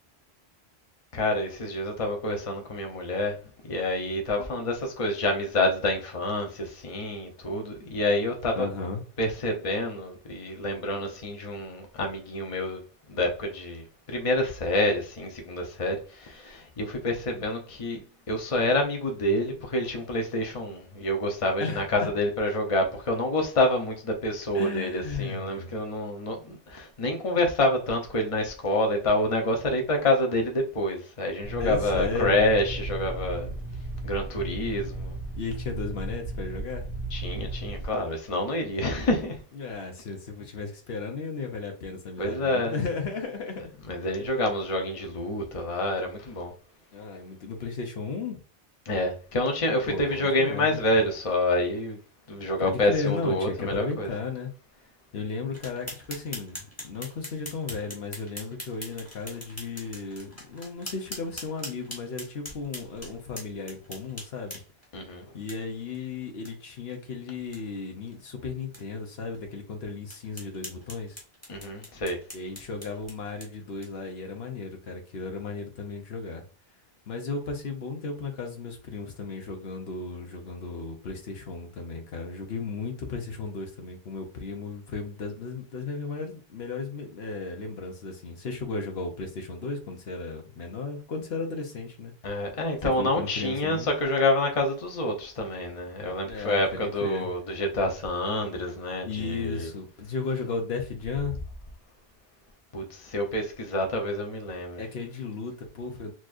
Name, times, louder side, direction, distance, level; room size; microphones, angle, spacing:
voice 1, 1.1-3.4 3.6-8.7 9.2-12.8 13.1-18.0 18.3-33.5 34.0-35.2 37.1-39.4 42.2-42.7 43.9-46.5 48.9-52.0 52.3-54.1 64.9-65.2 71.5-72.2 92.2-99.7 102.7-104.8, left 1 dB, 35° left, 0.8 m, -27 dB
voice 2, 8.5-9.0 21.6-21.9 24.5-25.7 31.6-32.4 35.3-36.9 39.5-43.7 44.2-44.3 46.9-48.4 49.9-51.0 52.6-54.5 55.1-64.6 65.3-71.2 72.3-76.4 77.1-92.1 93.0-93.9 96.2-97.3 99.0-101.4 104.8-106.1, left 4 dB, 75° left, 1.1 m, -35 dB
sound 1, 31.4-37.9, right 2 dB, ahead, 1.4 m, -35 dB
sound 2, 55.5-64.9 65.5-65.6 65.9-66.0 66.4-66.5 66.9-67.0 67.4-67.6 68.1-68.2 68.7-68.8 69.3-69.4 70.1-74.1, left 1 dB, 15° left, 1.2 m, -42 dB
4.2 x 3.0 x 2.5 m
omnidirectional pair, 1.1 m